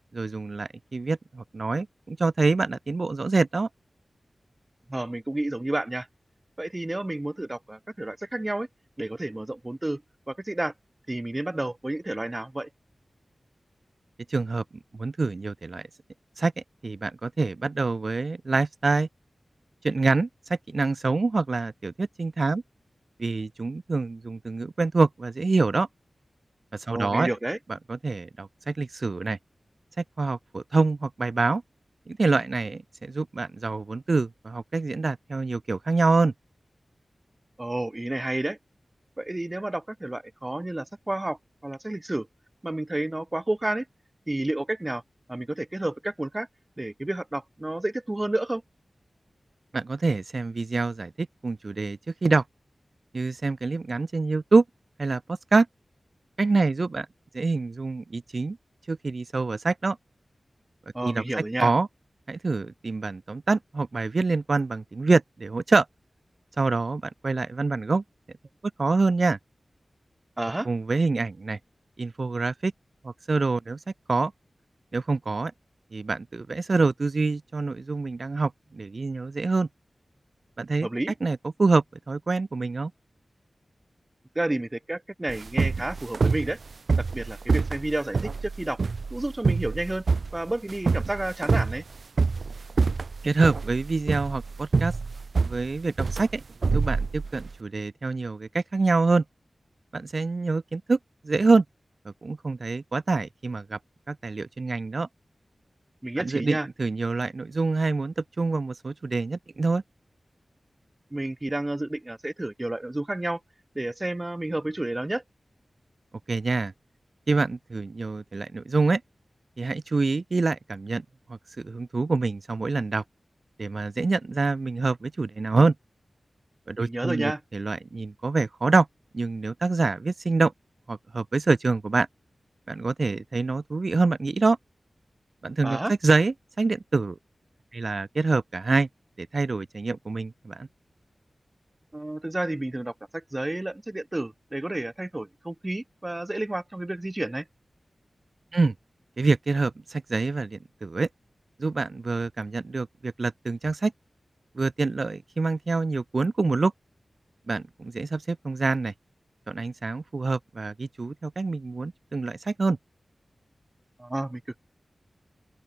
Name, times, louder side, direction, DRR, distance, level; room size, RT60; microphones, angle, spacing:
voice 1, 0.1-3.7 14.3-14.6 15.0-15.9 16.4-16.5 16.8-19.1 19.8-22.6 23.2-25.9 26.7-27.3 27.9-29.4 30.2-31.6 32.1-36.3 49.7-52.4 53.1-54.6 55.0-55.7 56.4-57.1 57.3-58.6 58.9-60.0 61.0-61.2 61.6-61.9 62.3-65.9 66.6-68.0 68.8-69.4 70.6-71.6 72.0-72.7 73.0-73.8 74.1-74.3 74.9-75.5 75.9-79.7 80.6-80.9 81.2-82.9 93.2-94.9 95.4-96.4 96.7-99.2 99.9-101.0 101.2-101.6 102.2-103.8 104.1-105.1 106.2-109.8 116.3-116.7 117.3-119.0 119.6-123.0 123.6-125.7 126.7-128.9 129.1-130.5 130.9-132.1 132.7-134.6 135.4-137.1 137.7-138.9 139.2-140.7 148.5-148.7 149.2-151.1 151.6-153.9 154.5-156.7 157.5-158.9 159.5-162.8, right 3 dB, 60° right, 1.2 m, -26 dB
voice 2, 4.9-6.1 6.6-8.7 9.0-10.0 10.3-10.7 11.1-12.7 26.9-27.6 37.6-38.6 39.2-42.3 42.6-43.8 44.3-45.0 45.3-46.5 46.8-48.6 60.9-61.7 70.4-70.7 80.8-81.1 84.3-86.6 87.0-88.8 89.1-90.0 90.3-91.8 106.0-106.7 111.1-113.4 113.7-115.2 126.8-127.4 135.6-135.9 141.9-147.4 164.0-164.6, right 1 dB, 25° right, 1.5 m, -30 dB
sound 1, 85.3-97.5, right 4 dB, 75° right, 0.5 m, -26 dB
open air
wide cardioid pair, 75°, 0 cm